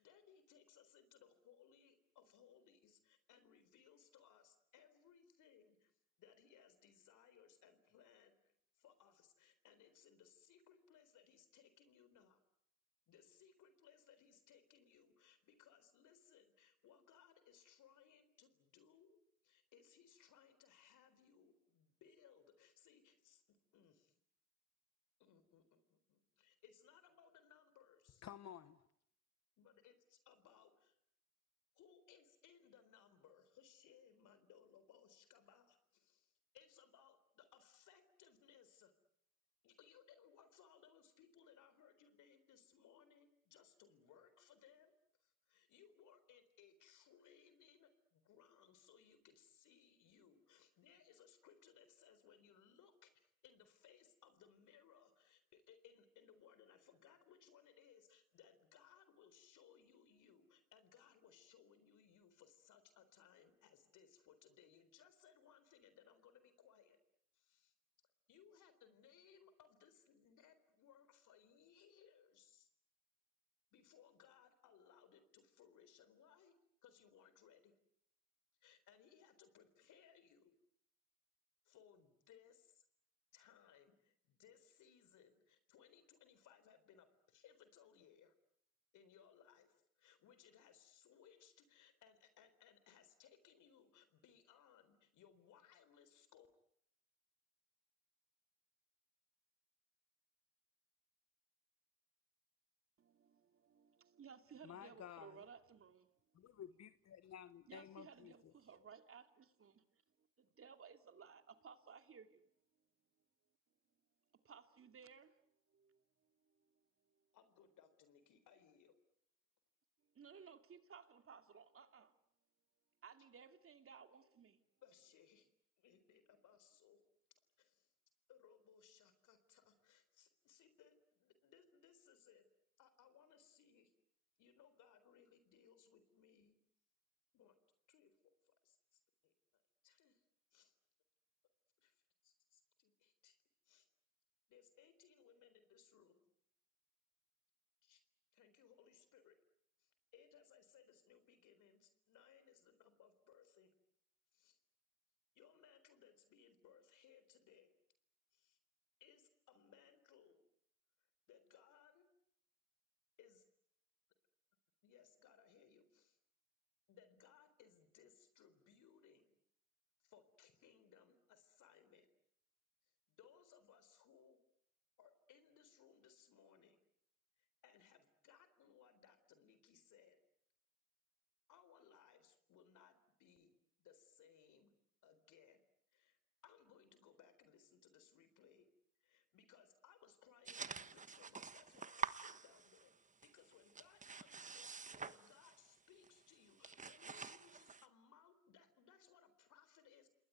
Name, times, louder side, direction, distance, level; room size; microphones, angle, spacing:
voice 1, 0.0-12.4 13.1-24.2 25.2-28.2 29.6-31.0 31.7-38.9 39.6-44.9 45.2-67.0 67.3-67.7 68.3-72.7 73.7-76.6 76.8-77.7 78.6-80.5 81.6-82.8 83.3-88.3 88.9-96.5 117.3-118.9 124.8-125.5 125.8-127.0 127.6-127.9 128.3-132.4 132.8-133.9 134.4-136.6 137.3-137.6 137.9-138.1 138.4-140.2 140.5-140.7 141.8-143.4 143.7-143.9 144.5-146.3 147.8-148.0 148.3-149.4 149.8-153.7 154.3-154.6 155.3-157.7 158.3-158.6 159.0-160.5 161.0-162.1 163.2-163.4 164.8-166.2 166.9-169.4 170.0-172.1 172.8-174.4 175.0-176.9 177.4-180.2 181.5-183.5 183.8-184.7 185.0-185.6 185.9-188.7 189.0-192.9 193.2-200.1, left 8 dB, 80° left, 4.1 m, -67 dB
voice 2, 28.2-28.9 104.6-105.4 106.3-108.5, left 9 dB, 60° left, 1.1 m, -54 dB
voice 3, 103.0-106.1 107.7-112.4 114.4-115.4 115.7-116.0 120.1-122.1 123.0-124.6, right 6 dB, 45° right, 2.7 m, -59 dB
sound 1, 190.5-193.0 193.2-195.7 196.0-196.2 196.5-197.9, right 5 dB, 25° right, 1.2 m, -48 dB
28.5 x 20.5 x 9.5 m
cardioid pair, 90°, 30 cm